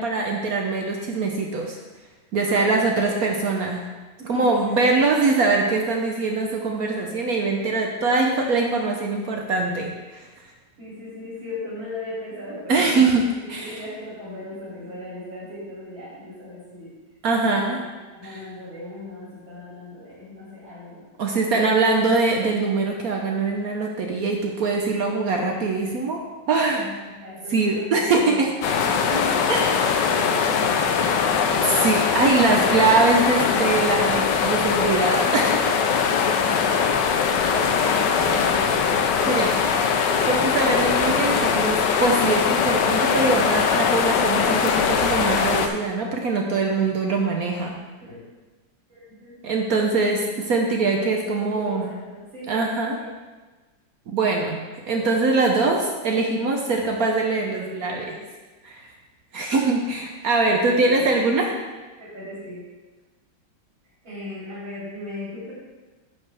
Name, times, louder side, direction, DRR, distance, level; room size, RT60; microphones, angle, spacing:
voice 1, 0.0-1.8 2.3-3.8 4.3-10.3 12.7-13.7 17.2-17.8 18.2-18.4 21.2-26.9 27.5-28.5 29.5-29.6 31.8-35.8 39.3-39.5 40.2-47.8 49.4-51.9 52.5-53.0 54.1-54.6 54.9-58.1 58.6-58.8 59.3-61.5, right 3 dB, 60° right, 1 dB, 1.1 m, -22 dB
voice 2, 2.4-3.2 4.2-4.9 10.8-13.1 13.4-16.9 17.4-17.8 18.1-21.6 26.7-32.7 36.1-40.0 48.0-48.2 48.9-49.4 51.5-52.5 53.0-53.1 57.3-58.2 58.7-58.9 60.4-61.3 62.0-62.7 64.0-65.5, left 1 dB, 90° right, -11 dB, 3.8 m, -37 dB
sound 1, 28.6-45.7, left 6 dB, 70° left, 1.3 m, -21 dB
9.9 x 7.7 x 3.4 m, 1.2 s
omnidirectional pair, 2.0 m